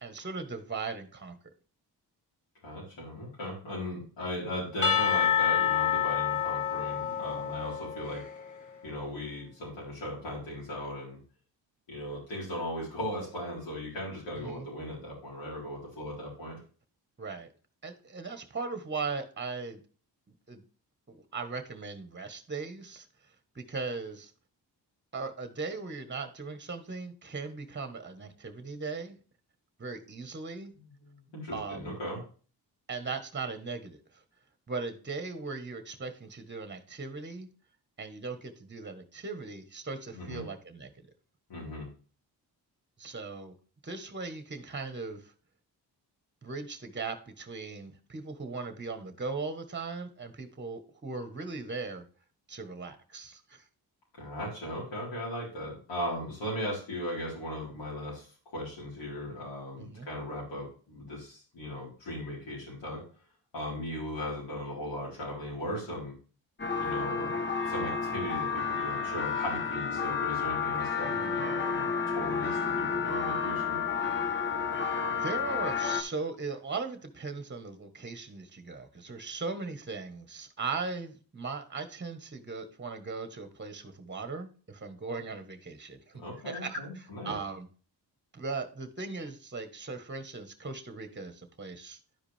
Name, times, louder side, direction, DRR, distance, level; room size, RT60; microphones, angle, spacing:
voice 1, 0.0-1.4 14.3-14.7 17.2-17.5 17.8-19.8 20.5-20.6 21.1-23.1 23.5-24.3 25.1-29.2 29.8-30.7 31.5-31.9 32.9-34.2 34.7-37.5 38.0-40.9 43.0-43.5 43.8-45.3 46.4-52.0 52.5-53.6 59.8-60.1 71.1-71.4 75.1-87.7 88.3-92.0, right 4 dB, 25° right, 9 dB, 1.3 m, -38 dB
voice 2, 2.6-8.2 8.8-11.2 11.9-16.6 30.7-32.2 40.1-40.4 41.5-41.9 54.1-63.0 63.5-66.1 66.8-67.3 67.6-73.8 86.1-87.3, equal, 80° left, -6 dB, 4.3 m, -38 dB
Percussion / Church bell, 4.8-8.5, left 9 dB, 45° left, 1.3 m, -28 dB
sound 1, 66.6-76.0, left 5 dB, 25° left, 1.0 m, -31 dB
11.5 x 4.9 x 3.5 m, 0.39 s
cardioid pair, 70°, 42 cm